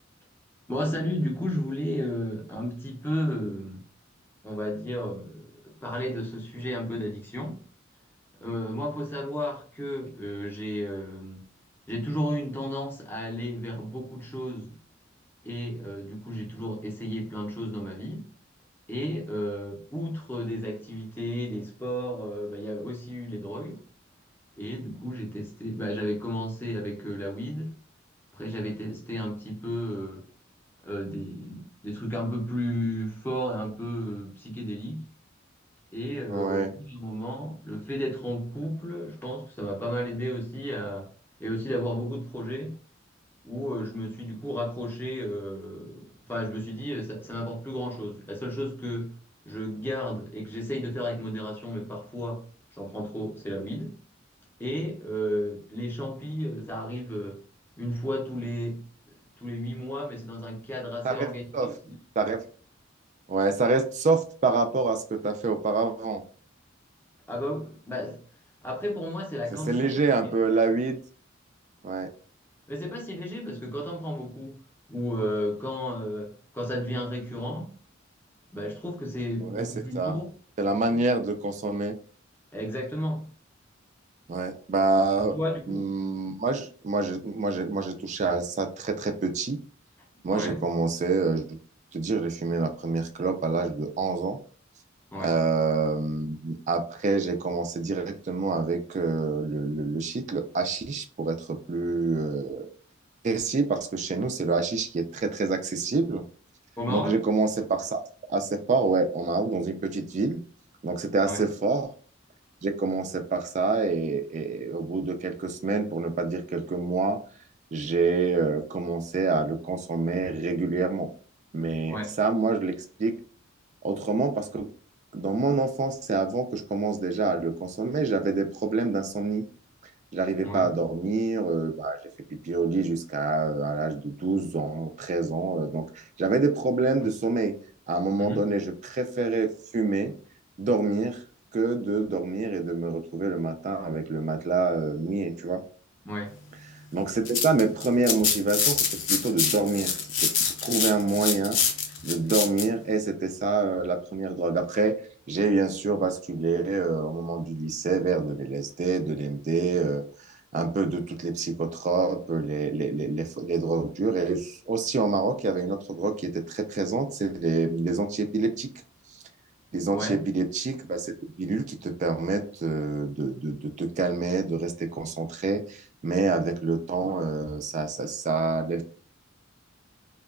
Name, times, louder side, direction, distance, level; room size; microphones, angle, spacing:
voice 1, 0.7-3.8 4.4-7.6 8.4-11.4 11.9-14.8 15.4-18.3 18.9-23.8 24.6-27.7 28.3-30.2 30.8-35.0 35.9-41.1 41.4-42.7 43.4-49.1 49.5-52.4 52.7-54.0 54.6-57.4 57.8-58.8 59.4-62.0 67.3-68.2 68.6-70.3 72.7-74.6 74.9-77.8 78.5-80.3 82.5-83.3 85.2-85.9 90.3-90.6 95.1-95.4 106.8-107.2 111.3-111.4 121.9-122.1 130.4-130.7 138.2-138.4 146.0-146.3 169.9-170.2, equal, 10° left, 0.6 m, -33 dB
voice 2, 36.3-36.7 61.0-61.7 62.2-62.4 63.3-66.2 69.6-71.0 71.8-72.1 79.4-79.7 79.9-80.2 80.6-82.0 84.3-85.4 85.7-89.6 90.2-91.6 91.9-94.4 95.2-102.7 103.2-106.2 106.9-108.0 108.3-110.4 110.8-111.9 112.6-117.2 117.7-121.1 121.5-123.1 123.8-124.7 125.1-129.5 130.1-132.0 132.3-137.6 137.9-139.5 139.7-140.1 140.6-141.2 141.5-145.6 146.9-149.9 150.2-150.3 150.6-151.6 152.0-155.0 155.3-160.1 160.5-168.7 169.7-178.8, right 3 dB, 40° right, 0.3 m, -27 dB
sound 1, 147.0-152.7, left 7 dB, 70° left, 0.5 m, -26 dB
2.7 x 2.2 x 2.4 m
head